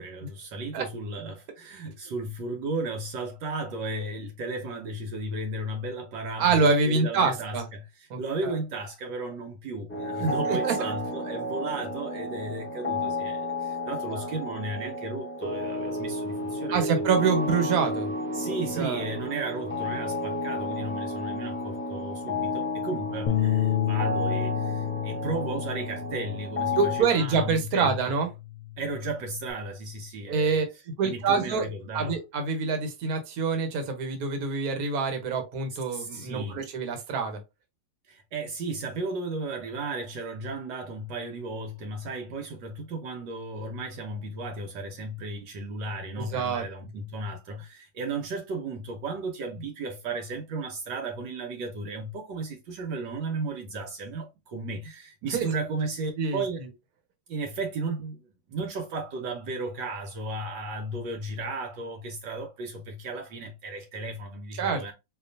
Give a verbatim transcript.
Ehm, salito sul f sul furgone, ho saltato e il telefono ha deciso di prendere una bella Ah, lo parabola avevi fuori in dalla mia tasca? tasca. Lo avevo Okay. in tasca però non più, ehm, dopo il salto è volato ed è caduto, si è tra l'altro lo schermo non era neanche rotto, aveva aveva smesso di Ah, funzionare, si è quindi proprio bruciato? sì, sì, Okay. ehm, non era rotto, non era spaccato, quindi non me ne sono nemmeno accorto subito. E comunque vabbè, ehm, vado e e provo a usare i cartelli come si Tu tu eri faceva già per un strada, tempo. no? Ero già per strada, sì, sì, sì, ehm, E in quel quindi più o meno caso ave ricordavo. avevi la destinazione, cioè sapevi dove dovevi arrivare, però appunto, mhmm, non Sì. conoscevi la strada. Eh sì, sapevo dove dovevo arrivare, c'ero già andato un paio di volte, ma sai poi soprattutto quando ormai siamo abituati a usare sempre i cellulari, no, per andare da un Esatto. punto a un altro, e ad un certo punto quando ti abitui a fare sempre una strada con il navigatore, è un po' come se il tuo cervello non la memorizzasse, almeno con me. Mi sembra come se Sì, poi sì. in effetti non non ci ho fatto davvero caso a a dove ho girato, che strada ho preso, perché alla fine era il telefono che mi diceva Cer dov'è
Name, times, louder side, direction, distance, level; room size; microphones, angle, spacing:
voice 1, 0.0-17.1 18.3-28.0 28.8-30.6 31.0-32.2 35.9-36.6 38.1-56.6 57.3-64.9, right 2 dB, 75° right, 1.4 m, -34 dB
voice 2, 6.4-7.6 8.1-8.5 10.2-10.8 14.1-14.3 16.7-18.1 18.8-19.1 26.8-28.3 30.3-30.6 31.0-31.6 31.9-37.4 46.2-46.6 55.3-55.5 56.2-56.4 64.6-64.9, right 5 dB, 55° right, 1.3 m, -26 dB
sound 1, 9.9-27.0, left 1 dB, 20° left, 0.3 m, -32 dB
sound 2, 23.3-29.5, left 12 dB, 75° left, 1.2 m, -31 dB
4.3 x 2.8 x 2.6 m
omnidirectional pair, 2.0 m